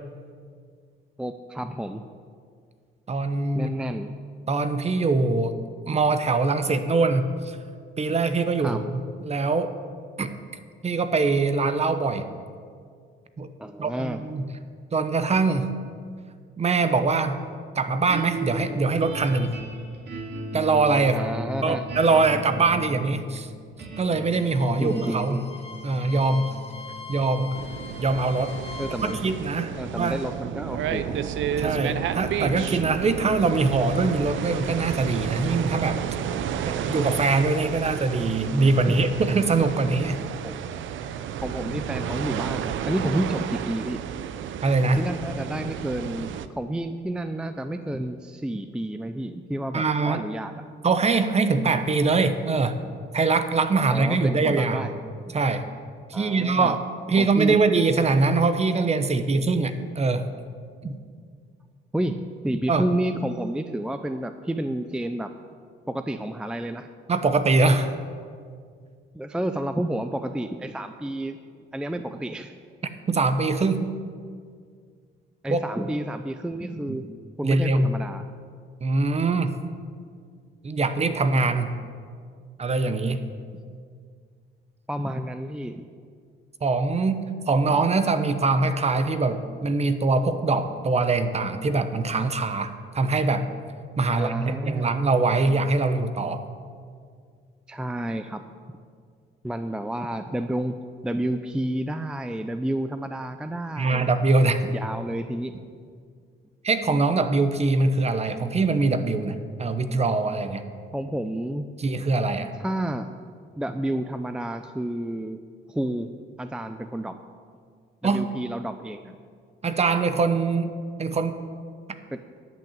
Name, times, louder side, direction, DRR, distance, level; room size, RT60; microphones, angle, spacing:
voice 1, 1.2-2.0 3.5-4.1 8.6-8.8 13.6-14.2 21.1-21.9 24.8-25.5 28.8-29.2 29.8-31.2 38.9-39.0 40.4-40.6 41.4-44.0 44.9-50.5 53.8-54.9 56.1-56.7 57.2-57.6 61.9-65.3 65.9-66.9 69.1-72.5 75.4-77.1 77.4-78.2 84.9-85.9 94.1-95.0 97.7-98.4 99.4-104.1 104.7-105.5 110.9-111.7 112.6-113.1 113.6-115.4 115.7-116.1 116.4-117.2 118.0-119.2 122.1-122.2, right 1 dB, 5° right, 9 dB, 0.4 m, -30 dB
voice 2, 3.1-3.7 4.5-5.5 5.9-7.6 8.0-8.8 9.2-9.7 10.2-10.3 10.8-12.2 13.4-13.5 13.8-14.5 14.9-15.7 16.6-17.4 17.8-19.5 20.5-21.2 21.6-23.5 24.0-25.4 25.8-26.5 27.1-27.6 28.0-28.6 29.0-30.2 31.6-36.0 36.6-40.2 44.6-45.0 49.7-50.2 50.8-52.8 53.1-54.9 55.3-55.7 56.1-56.8 57.1-60.2 60.8-61.0 62.7-62.9 67.1-67.9 73.1-73.9 75.5-75.7 76.9-77.0 77.4-77.9 78.8-79.6 80.6-81.8 82.6-83.2 86.6-93.5 94.0-96.4 103.8-104.8 106.6-110.6 111.8-112.5 118.0-118.2 119.6-121.4, right 3 dB, 30° right, 10 dB, 0.8 m, -23 dB
sound 1, 18.1-30.4, right 1 dB, 55° right, 2.4 m, -38 dB
Bowed string instrument, 24.2-29.2, left 4 dB, 30° left, 1.3 m, -42 dB
sound 2, 27.5-46.5, right 8 dB, 75° right, 0.6 m, -31 dB
10.5 x 6.0 x 8.7 m, 2.1 s
cardioid pair, 90°, 20 cm